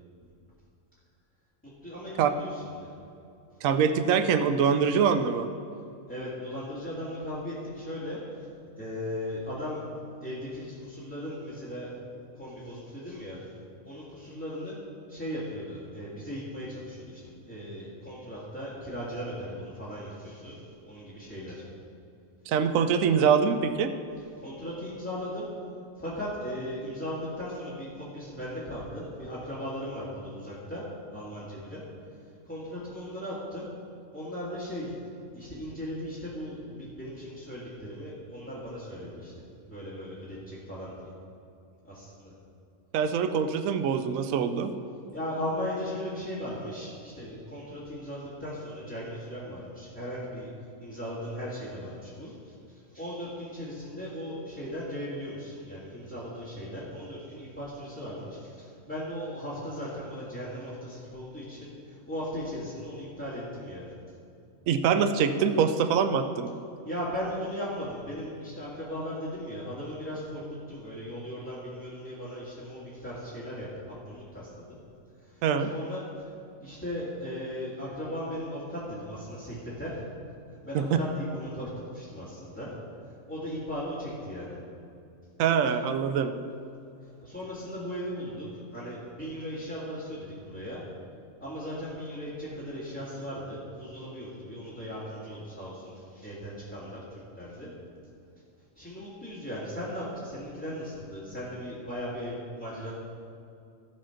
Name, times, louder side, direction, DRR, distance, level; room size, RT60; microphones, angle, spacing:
voice 1, 1.6-2.9 6.1-8.2 8.8-9.8 10.2-11.9 12.4-13.4 13.8-14.8 15.1-17.2 17.4-20.6 20.9-21.7 24.4-25.5 26.0-30.8 31.1-31.9 32.4-33.7 34.1-35.0 35.3-39.3 39.6-41.1 41.9-42.3 45.1-50.5 50.8-52.5 52.9-63.9 66.8-74.6 75.7-76.0 76.6-80.0 80.6-82.7 83.3-84.6 87.2-90.8 91.4-97.0 97.4-97.7 98.8-102.9, equal, 10° left, -10 dB, 2.1 m, -37 dB
voice 2, 3.6-5.5 22.5-23.9 42.9-44.7 64.7-66.5 75.4-75.7 80.7-80.8 85.4-86.3, right 7 dB, 80° right, 9 dB, 1.0 m, -24 dB
14.5 x 4.9 x 5.8 m, 2.5 s
omnidirectional pair, 1.4 m